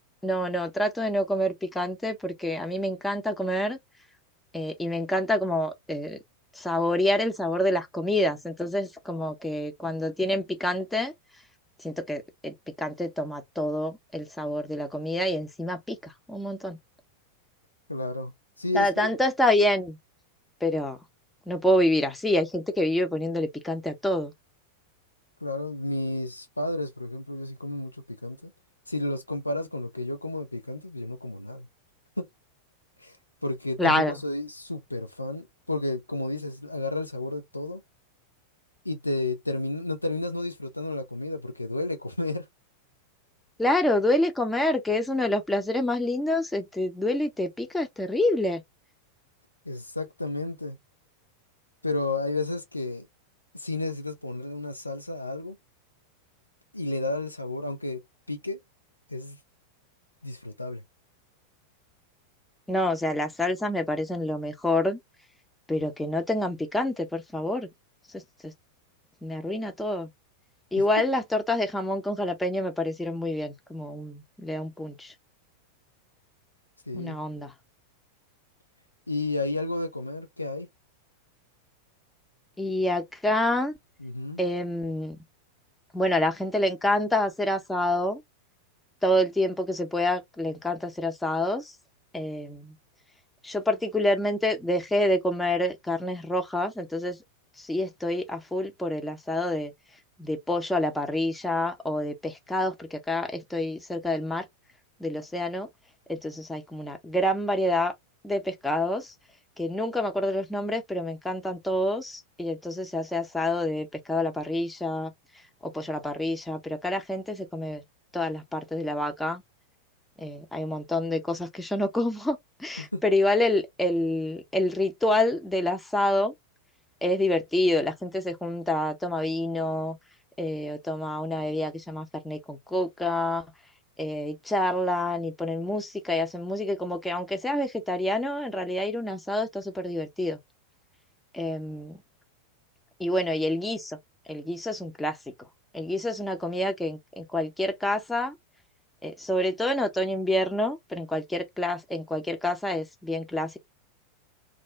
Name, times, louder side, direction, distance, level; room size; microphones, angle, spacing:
voice 1, 0.2-3.8 4.5-6.2 6.5-11.1 11.8-16.8 18.7-20.0 20.6-21.0 21.5-24.3 33.8-34.2 43.6-48.6 62.7-65.0 65.7-67.7 68.1-68.5 69.2-70.1 70.7-75.1 76.9-77.5 82.6-83.7 84.4-85.2 85.9-88.2 89.0-91.7 92.1-92.7 93.4-97.2 97.6-99.7 100.2-104.5 105.0-105.7 106.1-107.9 108.2-109.1 109.6-115.1 115.6-117.8 118.1-119.4 120.2-126.3 127.0-130.0 130.4-133.4 134.0-140.4 141.3-142.0 143.0-144.0 144.3-145.2 145.7-148.4 149.0-153.6, left 1 dB, 5° left, 0.7 m, -27 dB
voice 2, 17.9-18.3 18.6-19.1 25.4-28.5 28.9-31.7 32.2-32.3 33.0-33.2 33.4-37.8 38.8-42.4 49.6-50.8 51.8-53.1 53.5-55.6 56.7-58.0 58.3-58.6 59.1-59.4 60.2-60.8 76.9-77.2 79.1-80.7 84.0-84.4 122.8-123.0, left 2 dB, 85° left, 0.5 m, -31 dB
2.4 x 2.1 x 3.1 m
figure-of-eight pair, 90°, 0 cm